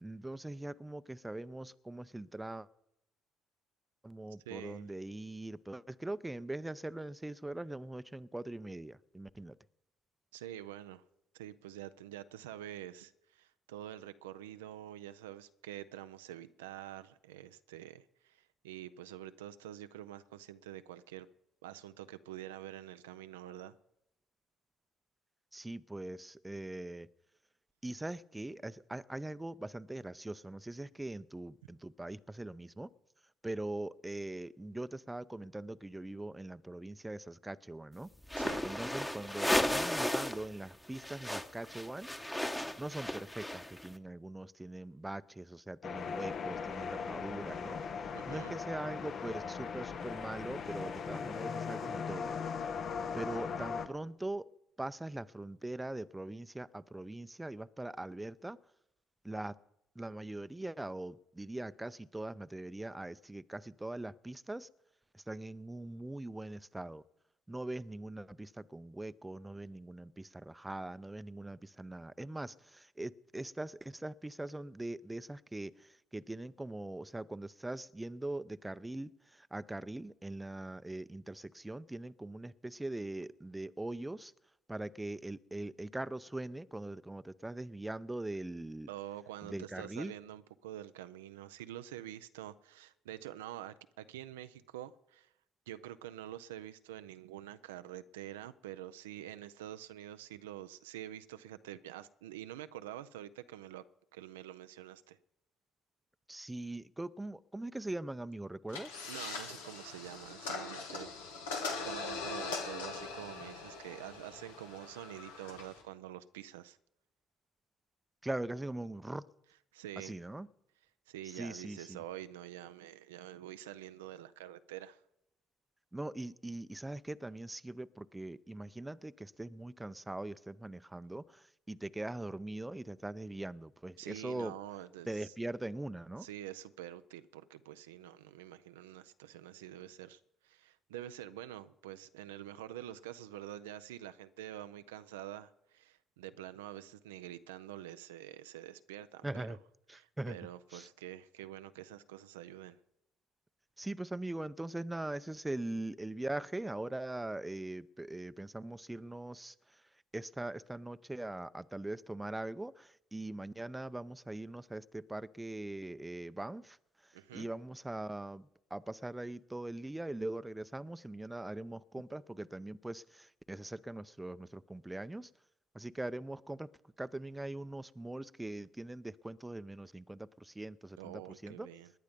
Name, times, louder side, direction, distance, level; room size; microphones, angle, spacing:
voice 1, 0.0-2.7 4.0-9.6 25.5-27.1 27.8-32.9 33.4-38.1 38.6-42.3 42.8-52.4 53.1-54.5 54.8-58.6 59.2-59.6 60.0-64.7 65.1-67.0 67.5-84.3 84.7-88.9 89.4-90.1 106.3-109.0 118.2-119.2 120.0-120.5 121.2-122.0 125.9-134.5 135.0-136.3 149.2-149.6 149.9-150.4 150.7-150.9 153.8-159.8 160.1-166.8 167.0-175.3 175.7-176.7 177.0-181.7, right 2 dB, 15° right, 0.6 m, -42 dB
voice 2, 4.5-4.9 10.3-11.0 11.3-21.3 21.6-23.8 38.4-38.7 48.1-48.5 88.9-95.3 95.7-103.8 104.1-105.2 109.1-116.8 119.7-120.2 121.1-125.0 134.0-135.3 136.2-149.4 149.9-152.8 167.1-167.5 181.0-181.9, right 12 dB, 85° right, 0.4 m, -47 dB
sound 1, 38.2-40.5 40.7-43.9, left 1 dB, 10° left, 1.1 m, -34 dB
sound 2, 45.8-53.9, left 6 dB, 55° left, 1.0 m, -39 dB
sound 3, 108.7-115.8, left 4 dB, 85° left, 1.6 m, -41 dB
19.5 x 10.5 x 5.2 m
hypercardioid pair, 55°, 0 cm